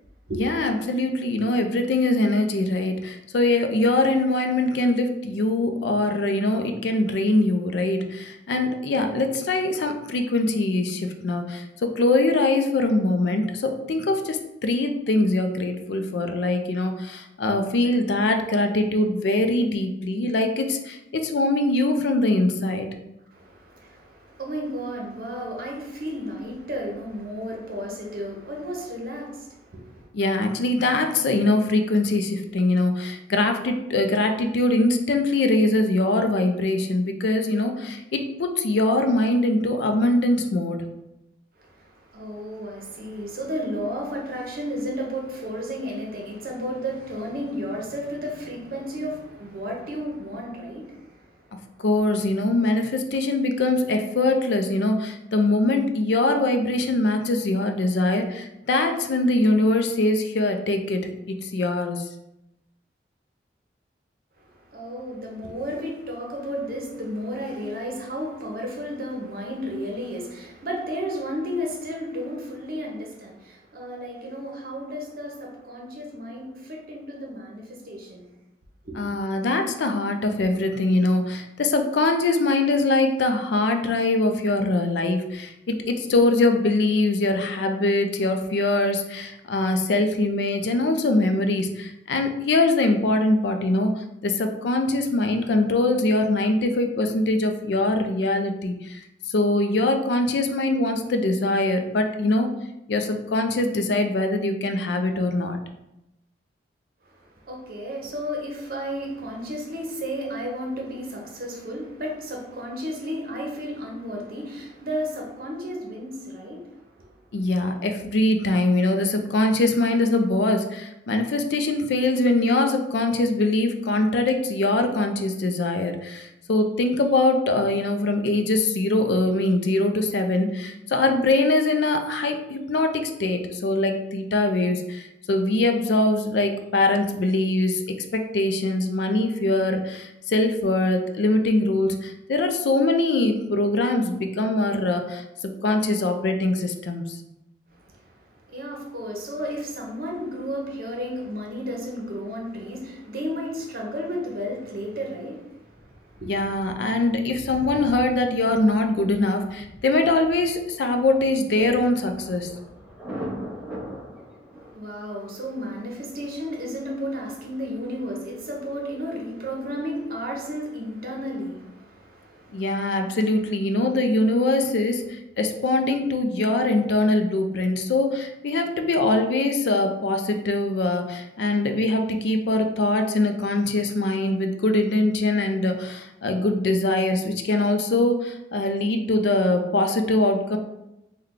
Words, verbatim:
Yeah, absolutely. You know, everything is energy, right? So y- your environment can lift you, or you know, it can drain you, right? And yeah, let's try some frequency shift now. So close your eyes for a moment. So think of just three things you're grateful for. Like you know, uh, feel that gratitude very deeply. Like it's it's warming you from the inside. Oh my god, wow, I feel lighter, you know, more positive, almost relaxed. Yeah, actually, that's uh, you know frequency shifting. You know, gratitude uh, gratitude instantly raises your vibration because you know it puts your mind into abundance mode. Oh, I see. So the law of attraction isn't about forcing anything, it's about the turning yourself to the frequency of what you want, right? Of course, you know manifestation becomes effortless. You know, the moment your vibration matches your desire, that's when the universe says, "Here, take it. It's yours." Oh, the more we talk about this, the more I realize how powerful the mind really is. But there's one thing I still don't fully understand. Uh, like, you know, how does the subconscious mind fit into the manifestation? Uh, that's the heart of everything, you know. The subconscious mind is like the hard drive of your uh, life. It, it stores your beliefs, your habits, your fears, uh, self image, and also memories. And here's the important part, you know. The subconscious mind controls your ninety-five percent of your reality. So your conscious mind wants the desire, but you know, your subconscious decide whether you can have it or not. Okay, so if I consciously say I want to be successful, but subconsciously I feel unworthy, the subconscious wins, right? Yeah, every time, you know, the subconscious mind is the boss. Manifestation fails when your subconscious belief contradicts your conscious desire. So think about, uh, you know, from ages zero, uh, I mean, zero to seven. So our brain is in a hyp- hypnotic state. So like theta waves. So we absorb like parents' beliefs, expectations, money fear, self worth, limiting rules. There are so many programs become our uh, subconscious operating systems. Yeah, of course. So if someone grew up hearing money doesn't grow on trees, they might struggle with wealth later, right? Yeah, and if someone heard that you're not good enough, they might always sabotage their own success. Wow, so manifestation isn't about asking the universe, it's about, you know, reprogramming ourselves internally. Yeah, absolutely. You know, the universe is responding to your internal blueprint. So we have to be always uh, positive, uh, and we have to keep our thoughts in a conscious mind with good intention and uh, uh, good desires, which can also uh, lead to the positive outcome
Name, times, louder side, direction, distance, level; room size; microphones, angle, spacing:
voice 1, 0.3-22.9 30.1-40.9 51.8-62.0 79.0-93.9 94.2-99.0 99.3-102.5 102.9-105.6 117.3-137.8 138.1-147.0 156.2-162.5 172.5-190.6, left 2 dB, 75° left, 0.4 m, -22 dB
voice 2, 23.3-30.0 41.6-51.7 64.4-78.3 78.8-79.0 107.0-117.2 147.7-156.3 164.5-173.0, equal, 55° right, 0.7 m, -33 dB
Thunder, 155.7-164.7, equal, 5° right, 0.6 m, -40 dB
3.3 x 2.2 x 3.6 m
head